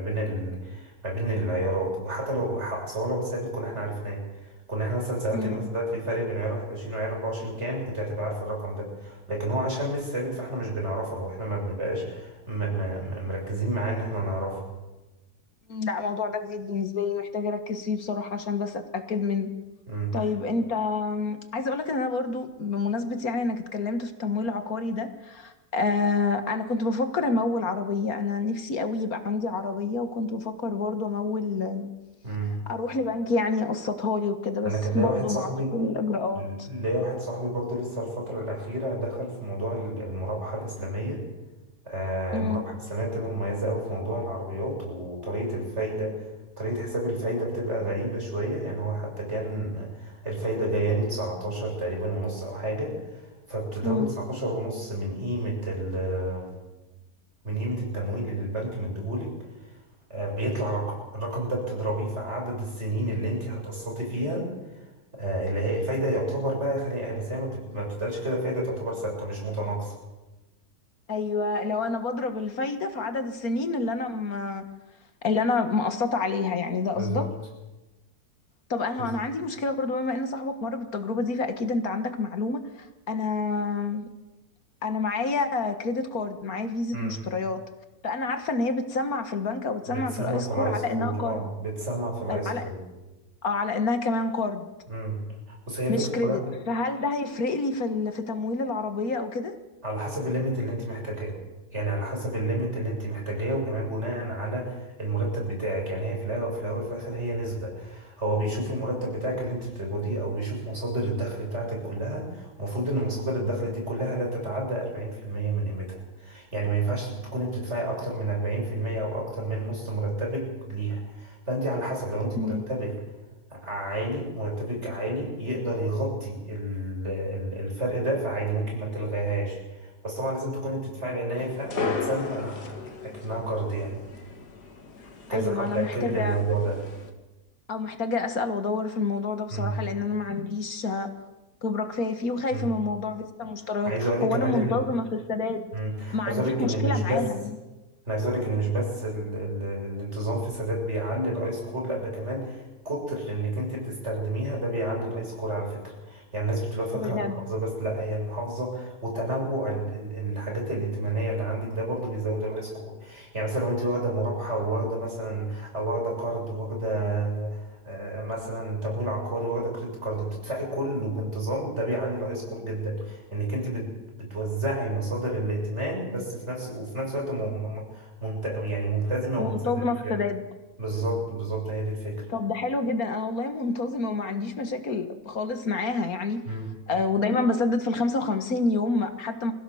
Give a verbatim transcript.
ما بين ما بين العيارات، وحتى لو ح- سواء لو السعر كنا احنا عرفناه، كنا احنا مثلا سألت الناس مم. ده في فرق بين عيار واحد وعشرين وعيار اربعة وعشرين كام، كنت هتبقى عارف الرقم ده. لكن هو عشان مش ثابت فاحنا مش بنعرفه، او احنا ما بنبقاش م- م- مركزين معاه ان احنا نعرفه. لا، الموضوع ده جديد بالنسبة لي، محتاجة أركز فيه بصراحة عشان بس أتأكد منه. مم. طيب أنت، عايزة أقولك إن أنا برضو بمناسبة يعني إنك اتكلمت في التمويل العقاري ده، آه أنا كنت بفكر أمول عربية. أنا نفسي قوي يبقى عندي عربية، وكنت بفكر برضو أمول، مم. أروح لبنك يعني يقسطها لي وكده، انا بس كان ليا واحد برضو معرفش صاحبي الإجراءات. ليا واحد صاحبي برضه لسه الفترة الأخيرة دخل في موضوع المرابحة الإسلامية. آه، المرابحة مم. الإسلامية بتبقى مميزة أوي في موضوع العربيات، وطريقة الفايدة، طريقة حساب الفايدة بتبقى غريبة شوية. يعني هو حتى كان الفايدة جاية له تسعتاشر تقريبا ونص أو حاجة، فبتزود مم. تسعتاشر ونص من قيمة ال من قيمة التمويل اللي البنك مديهولك. آه، بيطلع رقم، الرقم ده بتضربيه في عدد السنين اللي انت هتقسطي فيها. آه، اللي هي الفايدة يعتبر بقى، خلينا بس هي ما بت- ما بتتقالش كده، فايدة تعتبر ثابتة مش متناقصة. أيوة، لو أنا بضرب الفايدة في عدد السنين اللي أنا م... اللي أنا مقسطة عليها، يعني ده قصدك؟ بالظبط. طب انا انا عندي مشكله برضو، بما ان صاحبك مر بالتجربه دي فاكيد انت عندك معلومه. انا انا معايا كريدت كارد، معايا فيزا امم مشتريات، فانا عارفه ان هي بتسمع في البنك او بتسمع في بتسمع الاي في سكور الاي على انها سكور، كارد. اه بتسمع في الاي على سكور. اه على انها كمان كارد امم بص، هي مش الفكرة كريدت، كلها فهل ده هيفرق لي في ال- في تمويل العربيه او كده؟ على حسب الليميت اللي انت محتاجاه. يعني على حسب الليميت اللي انت محتاجاه، وكمان بناء على المرتب بتاعك. يعني هي في الاول وفي الاول وفي الاخر هي نسبة. هو بيشوف المرتب بتاعك اللي انت بتقبضيه، او بيشوف مصادر الدخل بتاعتك كلها. المفروض ان مصادر الدخل دي كلها لا تتعدى اربعين في المية من قيمتها. يعني ما ينفعش تكوني بتدفعي اكتر من اربعين في المية او اكتر من نص مرتبك ليها. فانت على حسب، لو انت مم. مرتبك عالي، مرتبك عالي يقدر يغطي ال- ال- الفرق ده، فعادي ممكن ما تلغيهاش. بس طبعا لازم تكوني بتدفعي، لان هي فعلا بتسمى اكنها قرض يعني. كذا ايوه، انا حد اكد لي محتاجه الموضوع ده. او محتاجه اسال وادور في الموضوع ده بصراحه، مم. لان انا ما عنديش خبره كفايه فيه، وخايفه من مم. موضوع فيزا المشتريات. عايز اقول لك هو انا كمان ان منتظمه في السداد، مم. ما عايز اقول عنديش لك ان مشكله مش معاها. بس انا عايز اقول لك ان مش بس ال... ال... الانتظام في السداد بيعلي الاي سكور، لا ده كمان كتر انك انت بتستخدميها ده بيعلي الاي سكور على فكره. يعني الناس بتبقى فاكره بجد؟ المحافظه بس، لا هي المحافظه وتنوع ال... ال- الحاجات الائتمانيه اللي عندك ده برضه بيزود الاي سكور. يعني مثلا لو انت واخده مرابحه، او واخده مثلا، او واخده قرض، واخده آه، مثلا تمويل عقاري، واخده كريدت كارد، وبتدفعي كله بانتظام، ده بيعلي الاي سكور جدا. انك انت بت... بتوزعي مصادر الائتمان، بس في نفس وفي نفس الوقت منت... يعني ملتزمة وبتسدد منتظمه في الفعل. السداد. بالظبط بالظبط، هي دي الفكرة. طب ده حلو جدا، انا والله منتظمه وما عنديش مشاكل خالص معاها يعني. مم. آه ودايما بسدد في ال خمسة وخمسين يوم حتى.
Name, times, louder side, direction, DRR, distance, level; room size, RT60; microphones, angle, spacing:
voice 1, 0.0-14.6 19.9-20.2 32.2-32.6 34.7-35.7 36.4-41.2 41.9-42.6 42.9-46.2 46.6-56.5 57.4-59.3 60.1-64.9 65.1-70.0 77.0-77.3 79.0-79.1 86.9-87.2 89.9-92.8 94.9-95.2 95.5-96.5 99.8-101.4 101.7-122.9 123.5-134.0 135.3-136.8 139.5-139.8 142.5-142.7 143.8-144.8 145.7-147.3 148.1-173.9 174.2-179.6 180.0-180.2 180.8-182.3 186.5-186.7, right 1 dB, 40° right, 0 dB, 7.2 m, -30 dB
voice 2, 5.3-5.7 15.7-19.5 20.1-31.9 32.5-36.7 42.3-42.6 53.8-54.1 71.1-74.6 75.2-77.3 78.7-84.1 84.8-87.6 88.0-91.5 92.3-92.7 93.4-94.7 95.9-96.4 96.7-99.6 122.4-122.6 135.3-136.4 137.7-141.1 141.6-145.8 146.1-147.4 156.9-157.4 179.4-180.4 182.3-186.4 186.9-189.5, left 3 dB, 60° left, 8 dB, 2.0 m, -28 dB
sound 1, 131.3-137.1, left 5 dB, 75° left, 2.4 m, -36 dB
26.0 x 16.0 x 7.1 m, 1.1 s
omnidirectional pair, 1.7 m